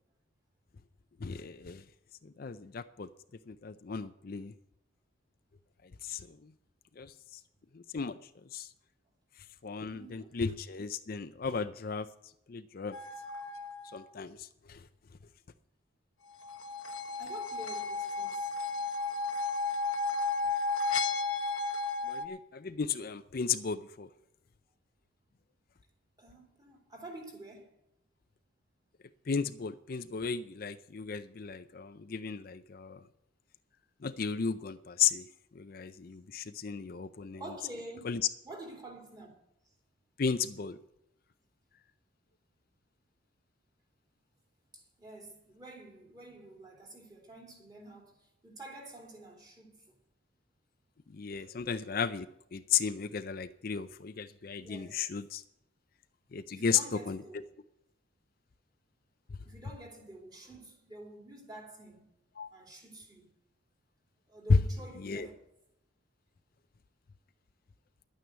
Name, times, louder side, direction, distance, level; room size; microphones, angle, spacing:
voice 1, 1.2-1.8 2.2-3.1 3.5-4.5 6.0-6.4 7.0-7.1 7.7-8.2 8.5-8.7 9.6-12.1 12.5-13.0 13.9-14.8 22.0-24.1 29.3-33.0 34.0-35.3 35.5-37.4 38.0-38.2 40.2-40.8 51.1-52.3 52.5-55.4 56.3-57.2 62.4-62.5 64.5-64.6 65.0-65.3, left 6 dB, 45° left, 0.5 m, -34 dB
voice 2, 9.9-10.4 17.1-18.4 26.2-27.7 37.4-38.1 38.4-39.3 44.7-49.8 51.4-51.5 54.6-55.1 56.5-57.5 59.4-62.0 62.5-63.3 64.3-65.4, right 1 dB, 20° right, 2.9 m, -49 dB
sound 1, 12.9-14.0 16.4-22.3, left 3 dB, 85° left, 1.0 m, -33 dB
11.5 x 9.3 x 8.1 m
head